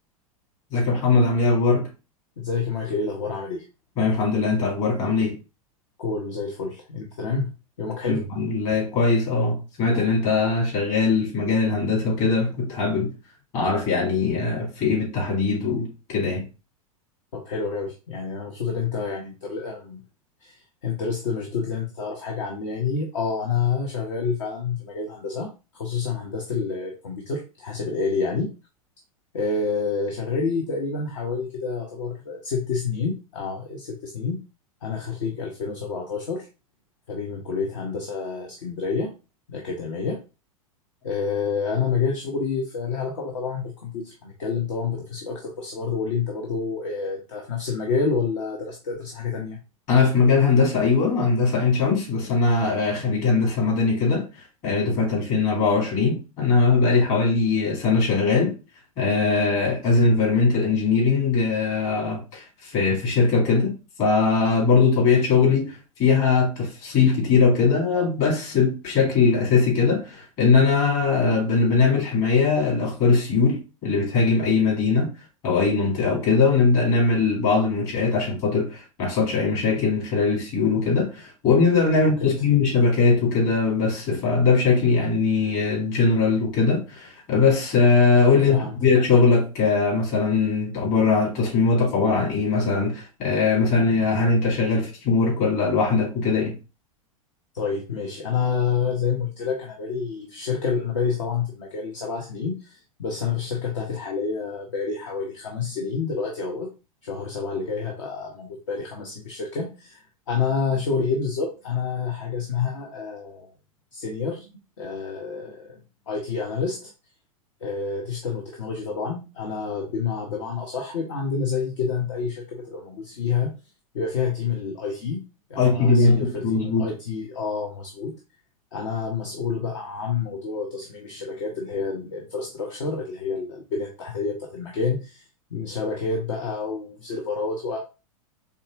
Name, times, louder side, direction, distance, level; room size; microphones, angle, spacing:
voice 1, 0.7-1.9 4.0-5.4 8.1-13.1 13.5-16.5 49.9-54.3 54.6-58.6 59.0-75.1 75.4-96.6 125.6-126.9, left 4 dB, 40° left, 2.4 m, -21 dB
voice 2, 2.4-3.6 6.0-8.3 17.3-20.0 20.4-28.5 29.3-34.4 34.8-36.5 37.1-39.1 39.5-40.2 41.0-49.6 81.9-82.4 88.5-88.8 97.5-106.7 107.0-113.5 113.9-114.5 114.8-115.8 116.1-116.9 117.6-123.5 123.9-125.2 125.5-128.1 128.7-135.2 135.5-137.8, left 5 dB, 60° left, 0.8 m, -28 dB
4.0 x 3.5 x 2.5 m
figure-of-eight pair, 95°, 18 cm